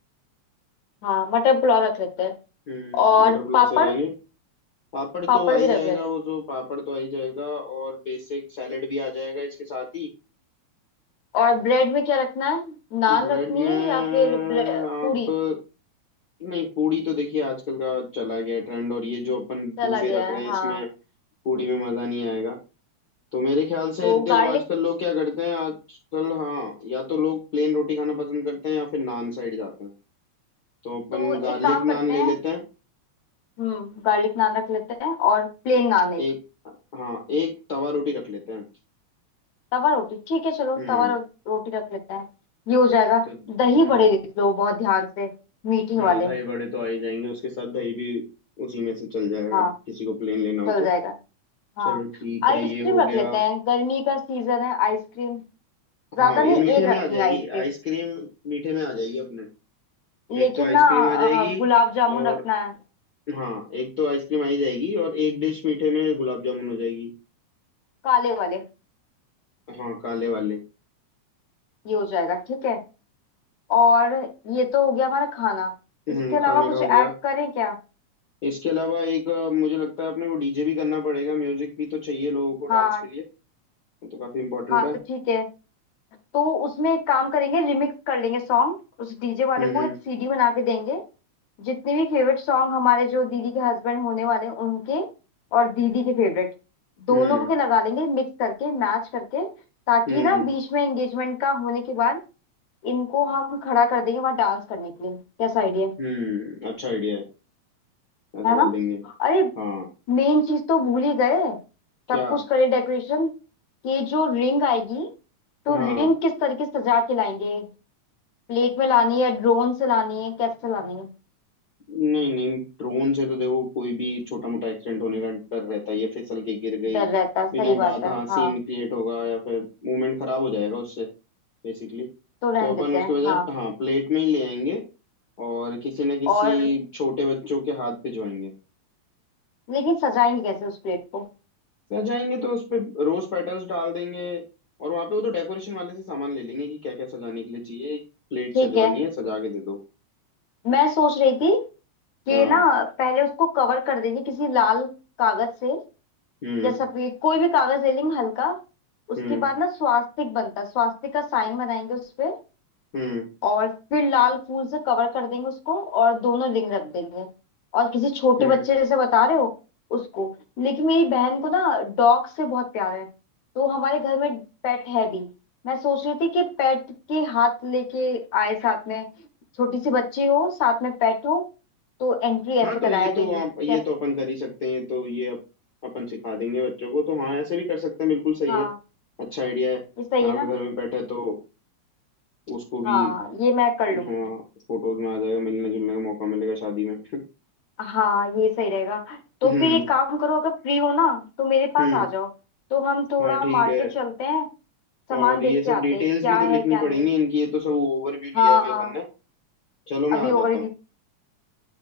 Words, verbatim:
हाँ, मटर पुलाव रख लेते हैं। हम्म और मटर पुलाव पापड़। चलेगी। पापड़ तो आ पापड़ ही भी रख जाएगा, लेते वो जो पापड़ तो आ ही जाएगा, और बेसिक सैलेड भी आ जाएगा इसके साथ ही। हैं। और ब्रेड में क्या रखना है? नान ब्रेड रखनी है या फिर ब्रे- में आप, पूरी? नहीं पूड़ी तो देखिए आजकल का चला गया ट्रेंड, और ये जो अपन चला बूफे गया रख है, रहे हैं इसमें हाँ। पूड़ी में मजा नहीं आएगा। तो मेरे ख्याल से तो देखो गार्लिक। आजकल लोग क्या करते हैं आजकल, हाँ या तो लोग प्लेन रोटी खाना पसंद करते हैं या फिर नान साइड जाते हैं। तो तो अपन एक गार्लिक काम नान करते ले हैं। लेते हैं। हम्म गार्लिक नान रख लेते हैं और प्लेन नान एक। एक, हाँ एक तवा रोटी रख लेते हैं। तवा रोटी ठीक है, चलो तवा हम्म रो, रोटी रख लेते हैं। ये हो जाएगा। तो दही बड़े लिख लो बहुत ध्यान से, मीटिंग हाँ वाले। दही बड़े तो आ ही जाएंगे, उसके साथ दही भी उसी में से चल जाएगा, हाँ, किसी को प्लेन लेना हो चल तो। जाएगा। हाँ। चलो ठीक है, ये आइसक्रीम हो रख गया। लेते हैं, गर्मी का सीजन है, आइसक्रीम। हाँ ज्यादा ये नहीं, मीठे एक में आ रखनी है जाएगी आइसक्रीम। आइसक्रीम, मीठे में आ जाएगी अपने। एक तो लेकिन ना आइसक्रीम आ अ, जाएगी, गुलाब जामुन और रखना है। हाँ एक तो आइसक्रीम आ ही जाएगी, और एक डिश मीठे में गुलाब जामुन हो जाएगी। काले वाले। हाँ काले वाले। ये हो जाएगा, ठीक है। और ये तो हो गया हमारा खाना। इसके हम्म अलावा खाने का कुछ हो गया। ऐड करें क्या? इसके अलावा एक अ, मुझे लगता है अपने को डीजे भी करना पड़ेगा, म्यूजिक भी तो चाहिए लोगों को डांस के हाँ। लिए, वो तो काफी इम्पोर्टेंट हाँ है। तो ठीक है। तो उसमें एक काम करेंगे, रिमिक्स कर लेंगे सॉन्ग, उस डीजे वाले को एक हम्म सीडी बना के देंगे। जितने भी फेवरेट सॉन्ग हमारे जो दीदी के हस्बैंड होने वाले हैं उनके, और दीदी के फेवरेट, दोनों के हम्म लगा देंगे मिक्स करके, मैच करके। ताकि ना हम्म बीच में एंगेजमेंट का होने के बाद इनको हम खड़ा कर देंगे वहां डांस करने के लिए। कैसा आइडिया हम्म अच्छा आइडिया है, ऐसा है ना? कर देंगे। अरे, हाँ मेन चीज तो भूल ही गए। क्या? सब कुछ करे डेकोरेशन की, जो रिंग आएगी, तो हाँ रिंग किस तरीके से सजा के लाएंगे? प्लेट में लानी है, ड्रोन से लानी है, कैसे लानी है? नहीं नहीं, ड्रोन से तो देखो कोई भी छोटा मोटा एक्सीडेंट होने का डर रहता है, ये फिसल के गिर गई, डर रहता है, फिर सही वो बात बात, है, हाँ हाँ। सीन क्रिएट होगा या फिर मूवमेंट खराब हो जाएगा उससे बेसिकली। तो तो रहने अपन देते उसके हैं, हाँ। बजाय हाँ प्लेट में ही ले आएंगे, और किसी न और किसी छोटे बच्चों के हाथ पे जोएंगे। लेकिन सजाएंगे कैसे उस प्लेट को? सजाएंगे तो उस पे रोज पेटल्स डाल देंगे, और वहां पे वो तो डेकोरेशन वाले से सामान ले लेंगे कि क्या क्या सजाने के लिए चाहिए, प्लेट ठीक है। सजवानी है सजा के दे दो। मैं सोच रही थी कि ना हाँ पहले उसको कवर कर देंगे किसी लाल कागज से, या हम्म सफेद कोई भी कागज ले लेंगे हल्का। उसके हम्म बाद ना स्वास्तिक बनता है, स्वास्तिक का साइन बनाएंगे उस पे। हम्म और फिर लाल फूल से कवर कर देंगे उसको, और दोनों रिंग रख देंगे। और किसी छोटे हम्म बच्चे जैसे बता रहे हो उसको। लेकिन मेरी बहन को ना डॉग से बहुत प्यार है, तो हमारे घर में पेट है भी। मैं सोच रही थी कि पेट के हाथ लेके आए साथ में, छोटी सी बच्ची हो साथ में पेट हो, तो एंट्री हाँ ऐसे तो ये कराया तो जाए। आप ये तो कैसे? अपन कर ही सकते हैं, तो ये अप, अपन सिखा देंगे बच्चों को, तो हाँ ऐसे भी कर सकते हैं, बिल्कुल सही है। हाँ, अच्छा आइडिया है। ये सही है ना? आपके घर में पेट है तो उसको भी, हाँ, ये मैं कर लूँ। हाँ फोटोज में आ जाएगा, मिलने जुलने का मौका मिलेगा शादी में। हाँ, ये सही रहेगा। तो फिर एक हम्म काम करो, अगर फ्री हो ना तो मेरे पास आ हम्म जाओ। तो हम हाँ थोड़ा ठीक है। मार्केट चलते हैं, सामान और ये देख के सब आते हैं डिटेल्स भी क्या तो है लिखनी क्या नहीं। पड़ेंगी इनकी, ये तो सब ओवरव्यू दिया हाँ अभी अपन हाँ, ने। चलो मैं आ अभी जाता हूँ। ओवरव्यू।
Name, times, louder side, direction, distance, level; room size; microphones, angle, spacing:
voice 1, 1.0-2.3 2.9-3.9 5.3-6.0 11.3-15.3 19.8-20.8 24.0-24.6 31.1-32.3 33.6-36.2 39.7-42.2 42.7-45.3 45.6-46.3 49.5-49.7 50.7-51.1 51.8-52.0 52.4-55.4 56.1-57.7 60.3-62.7 68.0-68.6 71.9-72.8 73.7-75.7 76.1-77.8 82.7-83.0 84.7-85.5 86.3-91.0 91.6-95.1 95.5-96.5 97.0-99.5 99.9-102.2 102.8-105.9 108.4-108.7 109.2-109.5 110.1-111.6 112.1-113.3 113.8-115.1 115.7-117.7 118.5-121.1 126.9-128.5 132.4-133.5 136.3-136.7 139.7-141.3 148.5-148.9 150.6-151.6 152.3-154.9 155.2-155.8 156.6-158.6 159.1-162.4 163.4-167.3 167.7-169.5 169.9-170.3 170.6-173.1 173.6-175.3 175.6-176.8 177.1-179.1 179.6-181.4 182.0-183.4 183.7-183.8 188.5-188.7 190.1-190.5 192.8-194.1 197.8-202.3 202.7-204.5 205.1-207.0 208.4-208.9 210.1-210.7, left 5 dB, 75° left, 2.5 m, -22 dB
voice 2, 2.7-4.1 4.9-10.1 13.1-15.6 16.4-20.9 21.4-22.6 23.3-29.9 30.8-32.6 36.2-36.4 36.9-38.6 40.8-41.2 43.3-43.4 43.8-44.1 46.0-48.2 48.6-50.9 51.8-53.4 56.2-59.5 60.3-61.6 62.1-62.4 63.3-67.1 69.7-70.6 76.1-77.1 78.4-83.2 84.0-85.0 89.6-89.9 97.1-97.5 100.1-100.5 106.0-107.2 108.3-109.0 109.6-109.9 112.1-112.4 115.7-116.1 121.9-127.1 127.5-131.1 131.6-132.1 132.6-134.8 135.4-138.5 141.9-144.4 144.8-148.0 148.3-149.8 152.3-152.6 156.4-156.8 159.2-159.5 162.9-163.3 168.4-168.6 182.6-185.4 185.8-188.7 189.2-189.8 190.2-191.4 192.5-193.1 193.9-194.4 194.7-197.2 199.4-199.8 201.8-202.0 203.2-203.9 205.1-209.0 209.9-210.6, left 4 dB, 50° left, 1.3 m, -27 dB
10.5 x 4.8 x 2.4 m
omnidirectional pair, 3.3 m